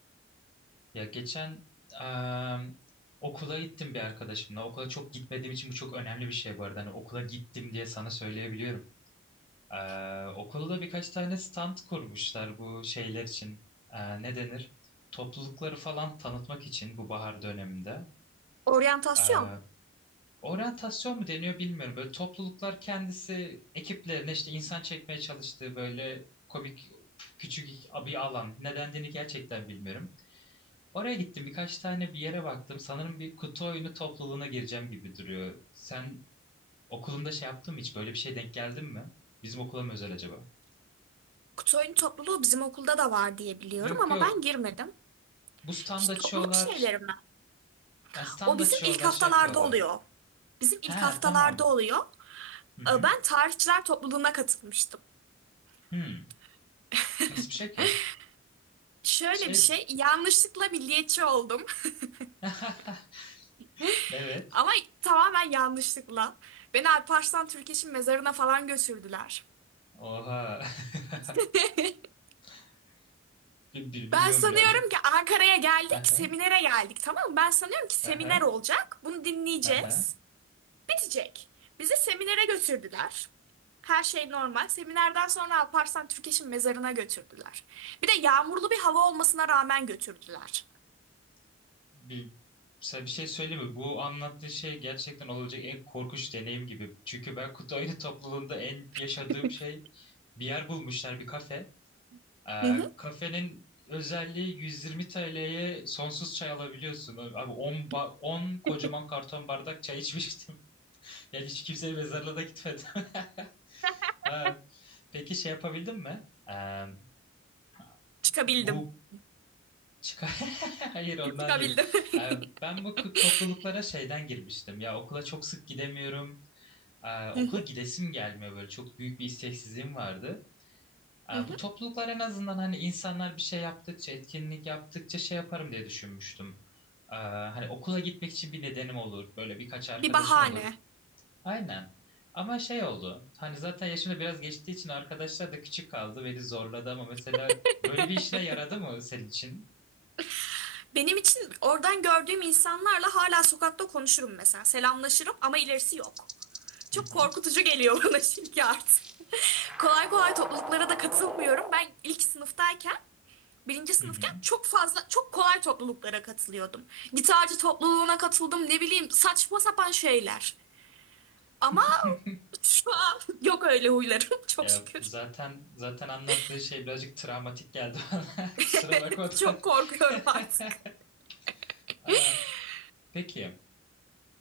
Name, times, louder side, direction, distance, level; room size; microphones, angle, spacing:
voice 1, 0.9-1.6 1.9-2.7 3.2-8.8 9.7-13.6 13.9-14.7 15.1-18.1 19.2-19.6 20.4-26.2 26.5-30.6 30.9-36.2 36.9-39.1 39.4-40.4 43.8-44.3 45.6-46.9 48.1-49.9 50.8-51.6 52.8-53.1 55.9-56.3 57.3-57.9 59.3-59.7 62.4-63.5 63.8-64.4 69.9-71.3 72.4-72.7 73.7-74.7 75.9-76.3 78.0-78.4 79.6-80.0 91.9-92.3 92.8-101.7 102.4-110.4 111.0-114.5 114.8-116.2 116.5-117.0 117.7-117.9 118.6-118.8 120.0-130.4 131.3-136.5 137.1-140.6 141.4-141.9 142.3-147.5 147.8-149.6 156.9-157.3 164.0-164.4 171.6-171.7 172.0-172.4 174.6-180.7 181.3-182.4 183.1-183.5, left 1 dB, 30° left, 1.4 m, -37 dB
voice 2, 18.7-19.5 41.7-44.9 46.0-46.1 46.3-47.2 48.1-50.0 50.6-54.9 56.9-57.5 57.8-58.2 59.0-62.3 63.8-69.4 71.4-72.0 74.1-79.9 80.9-81.4 81.8-83.3 83.8-90.6 102.6-102.9 108.7-108.8 113.8-114.5 118.3-118.8 121.5-122.4 123.1-123.5 127.3-127.6 131.3-131.6 140.0-140.7 147.6-148.1 150.2-156.1 156.9-158.8 159.3-163.0 163.7-170.5 171.6-172.2 172.6-174.8 176.3-176.5 178.6-179.0 179.4-180.4 182.1-182.9, right 10 dB, 80° right, 0.3 m, -27 dB
sound 1, 155.7-161.8, right 1 dB, 5° right, 0.3 m, -40 dB
7.8 x 3.2 x 5.0 m
head